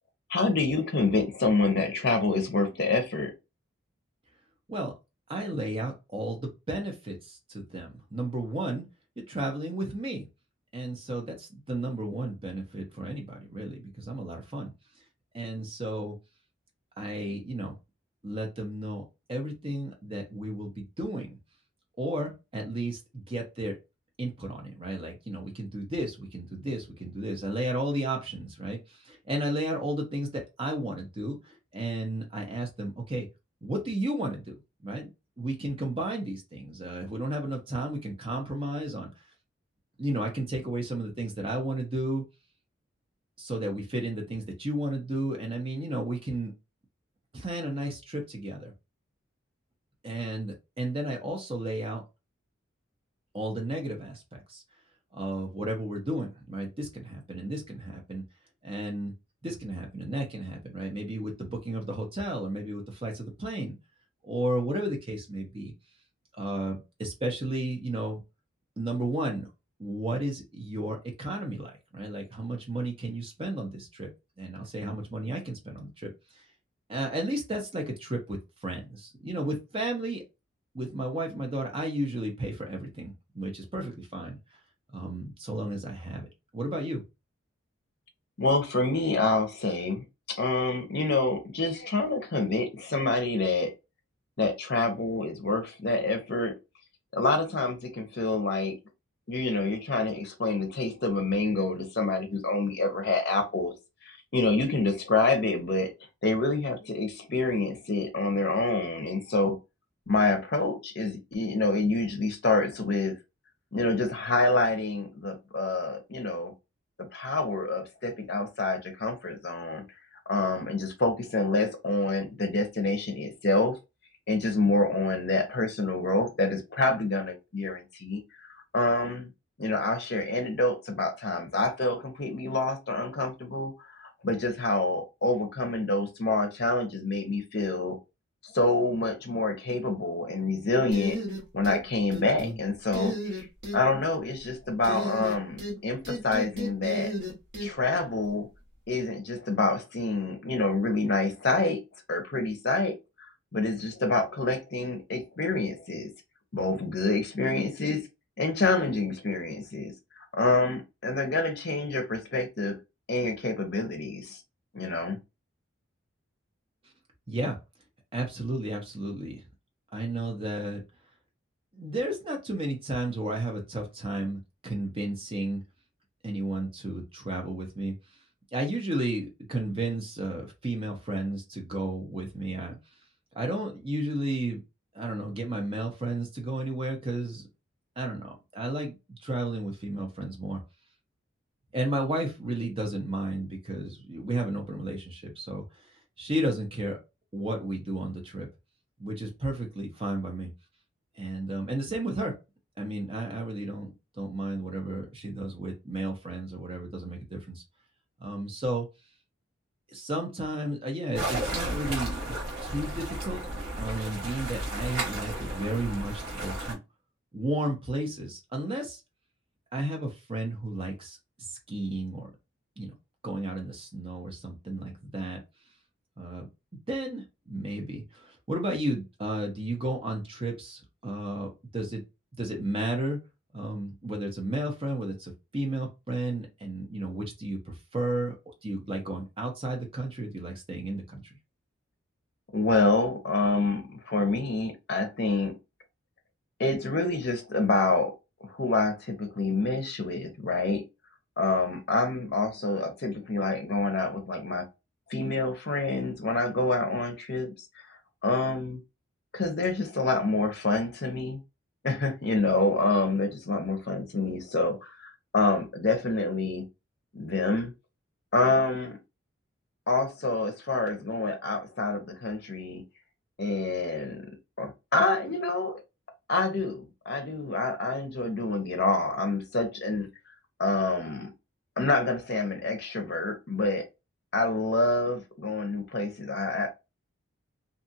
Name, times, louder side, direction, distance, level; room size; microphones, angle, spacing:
voice 1, 0.3-3.3 88.4-93.7 94.4-96.5 97.1-98.7 99.3-103.7 104.1-105.9 106.2-109.5 110.1-113.2 113.7-116.5 117.0-119.8 120.3-123.8 124.3-129.3 129.6-133.7 134.0-138.0 138.4-141.2 141.5-143.4 143.7-147.1 147.6-148.5 148.9-151.8 152.1-152.9 153.2-156.1 156.5-158.0 158.4-159.9 160.3-162.8 163.1-164.4 164.7-165.2 242.5-245.5 246.6-248.1 248.5-250.8 251.4-254.6 255.1-257.5 258.2-258.8 259.3-261.4 261.8-266.6 267.1-267.7 268.3-269.0 269.9-272.8 273.4-274.2 274.6-275.7 276.3-280.1 280.6-281.3 281.8-283.8 284.3-286.7, left 3 dB, 50° left, 0.7 m, -27 dB
voice 2, 5.3-8.9 9.3-10.3 10.7-14.7 15.3-16.2 17.0-17.7 18.2-19.0 19.3-21.3 22.0-23.8 24.2-33.3 33.6-34.5 34.8-35.1 35.4-39.1 40.0-42.2 43.4-46.5 47.3-48.7 50.0-52.0 53.3-54.6 55.1-58.2 58.6-59.1 59.4-63.8 64.2-65.7 66.4-68.2 68.8-69.5 69.8-74.1 74.4-76.1 76.9-80.2 80.7-84.4 84.9-86.3 86.5-87.0 167.3-167.6 168.1-169.4 169.9-170.8 171.7-175.6 176.2-177.9 178.5-182.8 183.3-184.6 184.9-187.4 188.0-190.6 191.7-195.6 196.2-197.0 197.3-198.5 199.0-200.5 201.2-202.4 202.8-207.6 208.2-208.9 209.9-212.2 212.6-213.4 213.8-216.8 217.3-219.0 219.7-222.3 222.8-222.9 223.2-225.4 226.2-226.5 226.9-232.0 232.4-233.2 233.5-238.3 238.6-241.2, right 1 dB, 25° right, 0.7 m, -33 dB
sound 1, 140.9-141.8 142.1-142.6 142.9-143.8 144.8-145.8 146.0-147.7, equal, 65° right, 1.3 m, -33 dB
sound 2, 211.1-216.7, right 1 dB, 85° right, 1.3 m, -33 dB
2.7 x 2.4 x 2.7 m
head